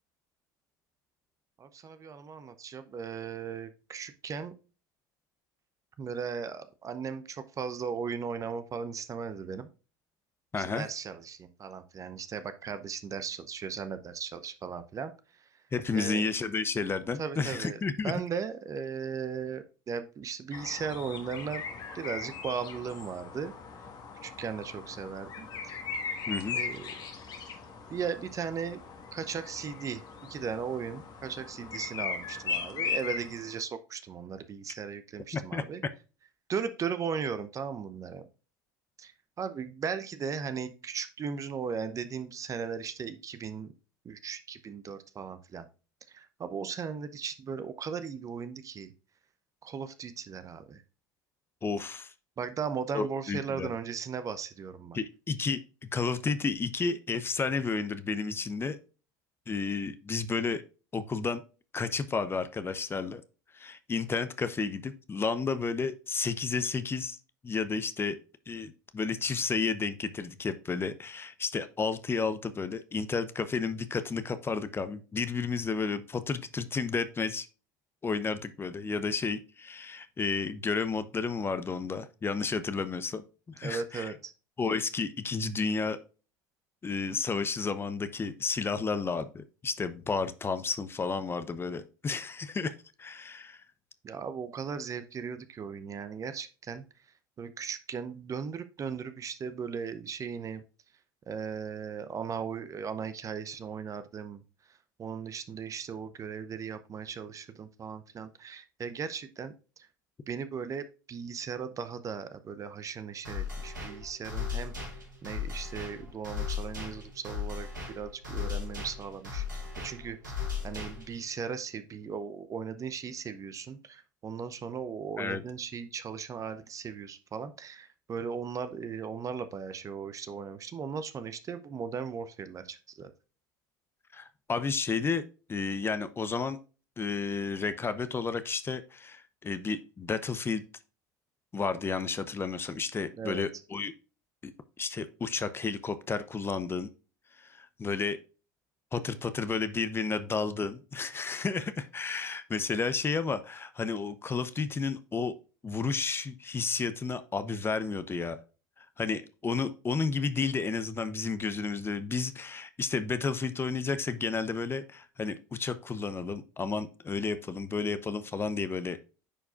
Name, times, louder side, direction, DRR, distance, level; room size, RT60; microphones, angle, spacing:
voice 1, 1.6-4.5 6.0-9.7 10.6-15.1 15.4-15.5 15.9-16.2 17.2-17.8 18.0-21.6 21.9-23.5 24.2-25.8 26.5-26.9 27.9-28.8 29.1-35.8 36.5-38.2 39.0-39.1 39.4-43.7 44.0-45.6 46.1-48.9 49.6-50.8 52.4-55.0 83.6-84.3 94.0-96.8 97.4-100.6 101.3-104.4 105.0-109.9 110.3-120.4 120.6-133.1 143.2-143.5, right 6 dB, 30° right, 11 dB, 0.8 m, -37 dB
voice 2, 10.5-10.9 15.7-18.1 26.3-26.6 35.3-35.6 51.6-52.1 52.9-53.7 54.9-58.8 59.5-60.6 60.9-61.4 61.7-63.2 63.5-67.2 67.4-68.2 68.5-77.5 78.0-84.1 84.6-86.0 86.8-93.6 125.2-125.4 134.1-135.2 135.5-136.6 137.0-140.6 141.5-143.9 144.4-144.5 144.8-146.9 147.4-148.2 148.9-155.3 155.6-158.4 159.0-169.0, left 4 dB, 20° left, 12 dB, 0.8 m, -32 dB
sound 1, 20.5-33.6, left 5 dB, 40° left, 1.7 m, -38 dB
sound 2, 113.2-121.2, left 6 dB, 90° right, 3.6 m, -37 dB
10.0 x 4.6 x 2.5 m, 0.34 s
hypercardioid pair, 80°, 10 cm